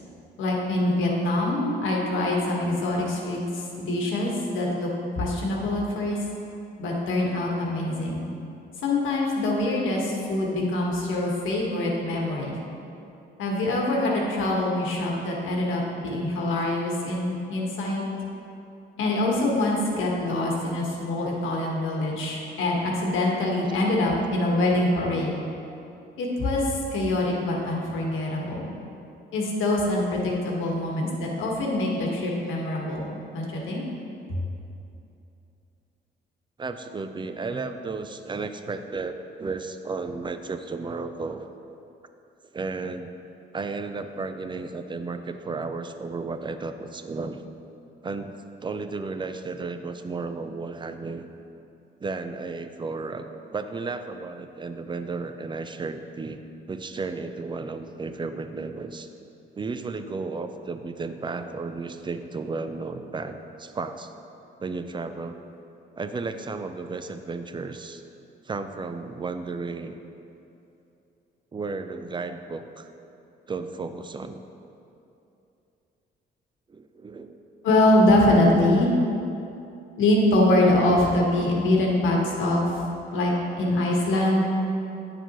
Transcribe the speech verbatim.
Like in Vietnam, I tried some exotic street s- dishes that looked questionable at first, but turned out amazing. Sometimes the weirdest food becomes your favorite memory. Have you ever had a travel mishap that ended up being hilarious in hindsight? And I also once got lost in a small Italian village and accidentally ended up in a wedding parade. It was chaotic but unforgettable. It's those unpredictable moments that often make the trip memorable, don't you think? Absolutely. I love those unexpected twists on my trip to Morocco. And I ended up bargaining at the market for hours over what I thought was wrong. And only to realize later it was more of a wall hanging than a floor rug. But we laughed about it, and the vendor and I shared tea, which turned into one of my favorite memories. We usually go off the beaten path or we stick to well-known path spots when you travel. I feel like some of the best adventures come from wandering where the guidebook don't focus on. Well, definitely. Lean toward off the be- beaten path stuff, like in Iceland.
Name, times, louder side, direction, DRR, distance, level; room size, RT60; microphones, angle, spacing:
voice 1, 0.4-4.9 5.1-6.2 6.8-8.3 8.8-12.5 13.4-18.1 19.0-25.3 26.2-28.7 29.3-33.8 34.3-34.4 77.6-78.9 80.0-82.7 83.1-84.4, left 1 dB, 80° left, -2 dB, 1.5 m, -24 dB
voice 2, 36.6-41.5 42.5-43.1 43.5-47.4 48.0-51.3 52.0-53.3 53.5-56.4 56.7-59.1 59.6-64.1 64.6-65.4 66.0-68.0 68.4-70.0 71.5-72.9 73.5-74.4 76.7-77.4, right 4 dB, 25° right, 8 dB, 0.4 m, -33 dB
9.2 x 6.8 x 3.1 m, 2.7 s
cardioid pair, 90°, 20 cm